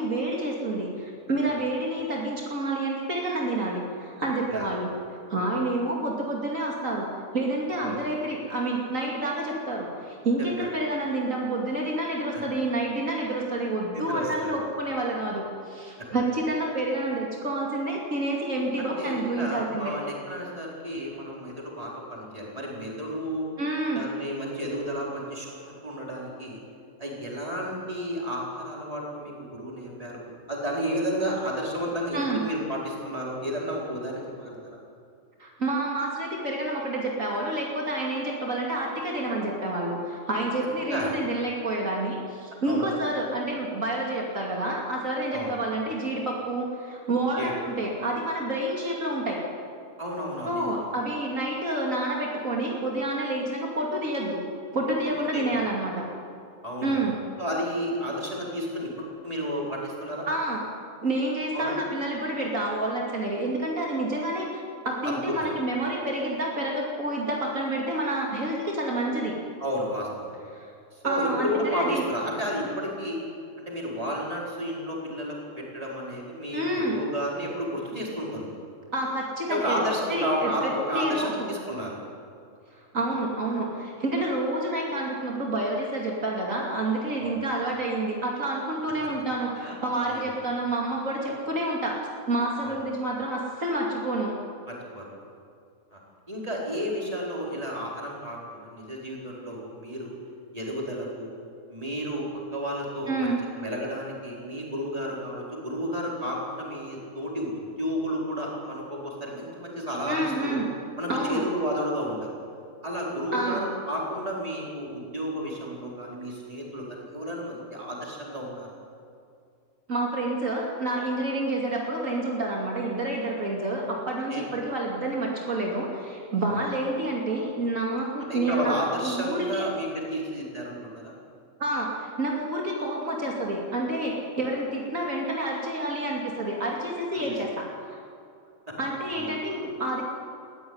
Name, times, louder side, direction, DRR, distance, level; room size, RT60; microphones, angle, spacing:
voice 1, 0.0-7.1 7.3-20.0 23.6-24.0 32.1-32.4 35.4-49.4 50.4-54.4 54.7-56.1 56.8-57.2 60.3-60.6 61.0-69.4 70.5-70.7 71.0-72.0 76.5-77.0 78.9-79.8 80.1-81.3 82.7-92.0 92.3-94.3 103.1-103.4 110.1-110.7 111.1-111.4 113.3-113.7 119.9-128.7 129.0-129.7 131.6-138.0 138.8-140.0, right 1 dB, 70° right, -2 dB, 3.0 m, -29 dB
voice 2, 13.9-14.5 16.0-16.1 18.8-23.5 23.9-26.6 27.0-34.8 40.9-41.1 42.6-43.0 45.3-45.5 47.4-47.5 50.0-50.7 55.3-55.7 56.6-57.0 57.4-60.3 61.5-61.8 65.0-65.1 65.4-65.5 69.6-70.3 70.9-73.2 73.6-78.5 79.5-82.0 87.2-87.4 89.5-90.3 92.6-92.8 94.7-95.1 95.9-96.0 96.3-100.1 100.5-101.3 101.7-102.3 102.5-110.6 111.0-112.3 112.8-118.7 124.3-124.6 126.4-126.5 128.3-131.1 137.1-137.2 138.7-138.8 139.1-139.4, equal, 25° right, -3 dB, 4.8 m, -32 dB
19.0 x 15.5 x 9.7 m, 2.4 s
omnidirectional pair, 1.4 m